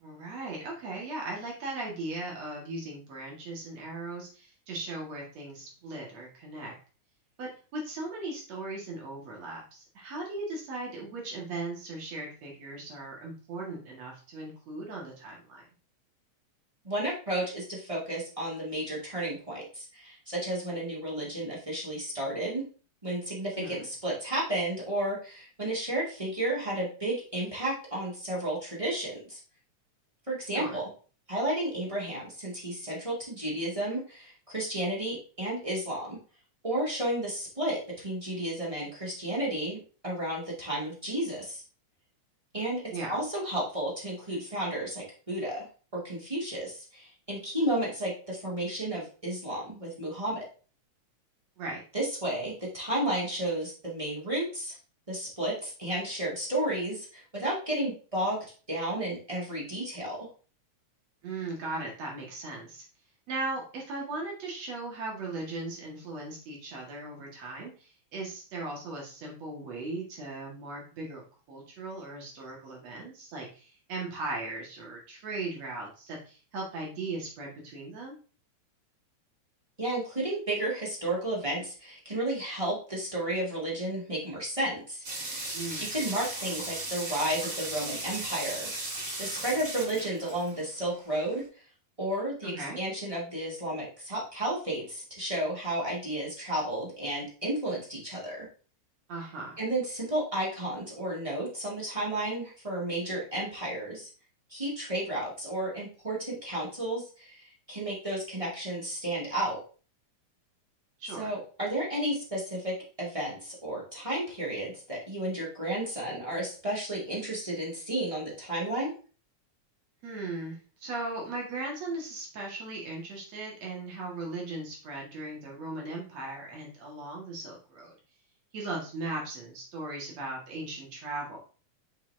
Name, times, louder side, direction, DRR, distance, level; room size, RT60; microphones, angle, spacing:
voice 1, 0.0-6.7 7.4-15.7 23.5-23.9 30.5-30.8 42.9-43.2 51.6-51.8 61.2-62.8 63.3-71.2 71.5-78.2 85.5-85.9 92.4-92.8 99.1-99.6 111.0-111.3 120.0-128.0 128.5-131.4, right 2 dB, 60° right, -1 dB, 3.0 m, -38 dB
voice 2, 16.8-22.7 23.0-29.4 30.3-30.9 31.3-36.2 36.6-41.6 42.5-42.8 43.1-45.6 45.9-50.4 51.9-54.8 55.1-60.3 79.8-85.4 85.8-88.7 89.2-91.4 92.0-98.5 99.6-104.1 104.5-109.6 111.2-118.9, right 1 dB, 15° right, -5 dB, 1.8 m, -32 dB
sound 1, 85.0-90.9, right 2 dB, 45° right, 3.8 m, -36 dB
6.7 x 5.7 x 2.7 m, 0.37 s
omnidirectional pair, 3.4 m